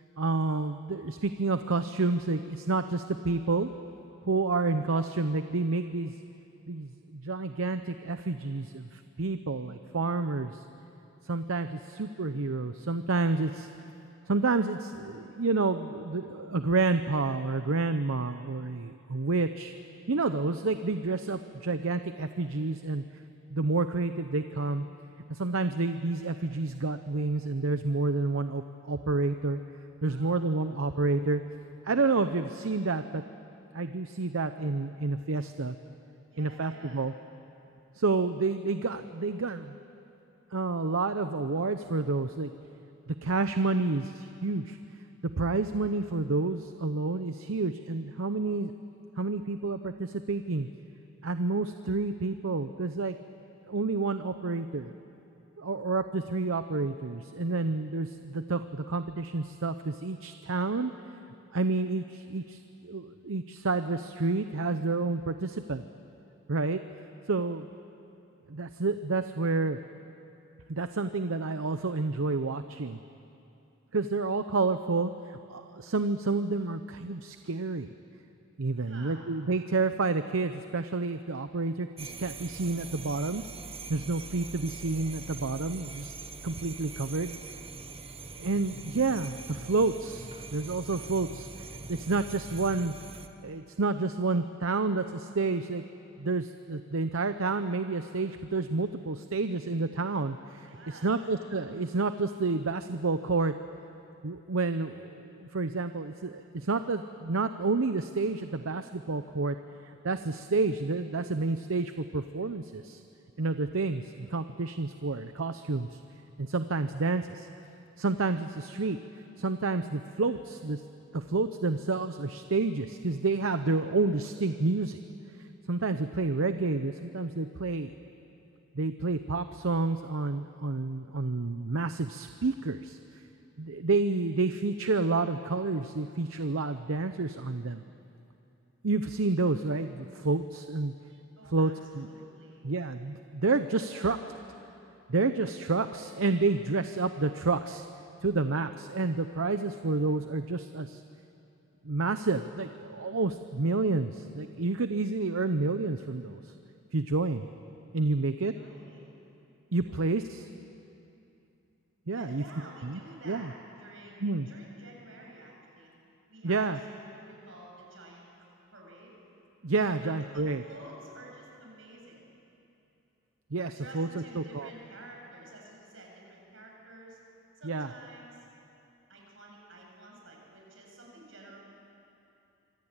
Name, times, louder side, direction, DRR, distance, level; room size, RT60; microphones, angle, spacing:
voice 1, 0.2-3.7 4.3-6.1 6.7-10.6 11.2-13.7 14.3-19.7 20.1-23.0 23.5-24.9 25.3-29.6 30.0-31.4 31.8-33.2 33.7-35.7 36.4-37.1 38.0-39.7 40.5-42.5 43.1-44.8 45.4-48.7 49.2-50.7 51.2-53.2 53.7-54.9 55.6-60.9 61.5-65.8 66.5-66.8 67.3-67.7 68.5-69.8 70.7-73.0 73.9-77.9 78.6-83.4 83.9-86.1 86.4-87.4 88.4-91.5 91.9-92.9 93.4-95.8 96.2-100.7 101.0-103.5 104.2-109.6 110.0-113.0 113.4-116.0 116.4-117.5 118.0-119.0 119.4-120.8 121.1-125.0 125.7-127.9 128.7-133.0 133.6-137.8 138.8-140.9 141.5-142.1 142.6-144.2 145.1-147.9 148.2-151.0 151.8-156.5 156.9-157.5 157.9-158.5 159.7-160.5 162.1-162.4 162.8-163.0 163.3-163.5 164.2-164.5 166.4-166.8 169.6-170.6 173.5-174.7 177.6-177.9, right 3 dB, 90° right, 10 dB, 0.8 m, -29 dB
voice 2, 30.0-30.6 36.3-37.1 78.8-79.3 100.7-101.3 141.4-142.6 143.7-144.2 158.6-159.0 160.4-160.5 162.1-163.5 163.8-165.9 166.3-166.8 167.1-168.5 168.7-169.1 169.9-172.3 173.8-177.2 177.5-178.4 179.1-181.6, right 2 dB, 70° right, 0 dB, 7.5 m, -50 dB
sound 1, 82.0-93.3, right 3 dB, 30° right, 1.2 m, -43 dB
26.0 x 24.5 x 8.9 m, 2.8 s
head